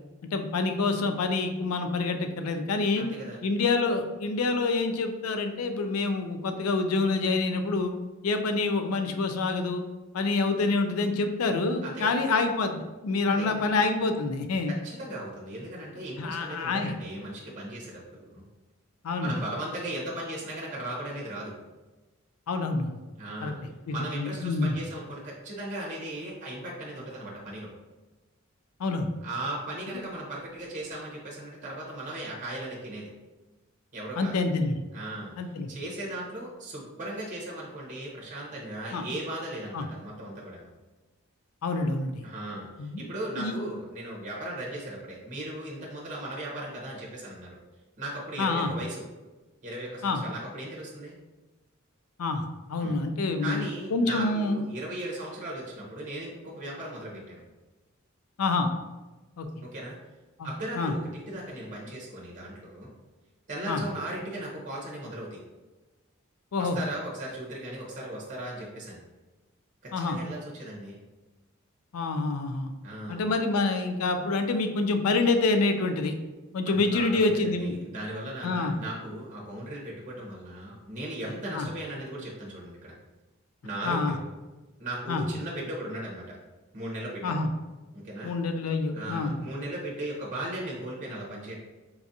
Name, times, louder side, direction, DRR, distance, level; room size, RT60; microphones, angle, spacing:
voice 1, 0.3-3.1 3.4-7.9 8.2-9.8 10.1-14.7 16.2-16.9 19.0-19.3 22.5-23.0 23.4-24.8 28.8-29.1 34.2-34.8 35.4-35.7 38.9-39.0 39.7-39.9 41.6-42.3 42.8-43.0 43.4-43.6 48.4-48.7 50.0-50.2 52.2-53.7 53.9-54.6 58.4-58.7 59.4-59.5 60.4-60.5 60.7-60.9 63.7-63.8 66.5-66.8 69.9-70.2 71.9-72.7 73.1-76.2 76.5-77.7 78.4-78.8 81.5-81.7 83.8-84.1 85.1-85.2 87.2-87.5 88.2-89.4, left 3 dB, 85° left, 7 dB, 0.4 m, -27 dB
voice 2, 3.0-3.4 11.8-12.3 13.3-13.6 14.7-18.4 19.2-21.5 23.2-23.6 23.9-27.7 29.2-33.1 33.9-34.3 34.9-35.3 35.7-40.7 42.2-47.6 48.0-49.0 49.6-51.1 52.8-53.0 53.4-57.4 59.6-60.0 60.4-62.9 63.5-65.4 66.6-69.0 69.8-71.0 72.8-73.3 76.6-83.0 83.6-84.2 84.8-86.4 86.7-87.4 87.9-88.3 88.9-91.6, right 1 dB, 35° right, -4 dB, 0.8 m, -37 dB
4.6 x 2.4 x 2.6 m, 1.2 s
head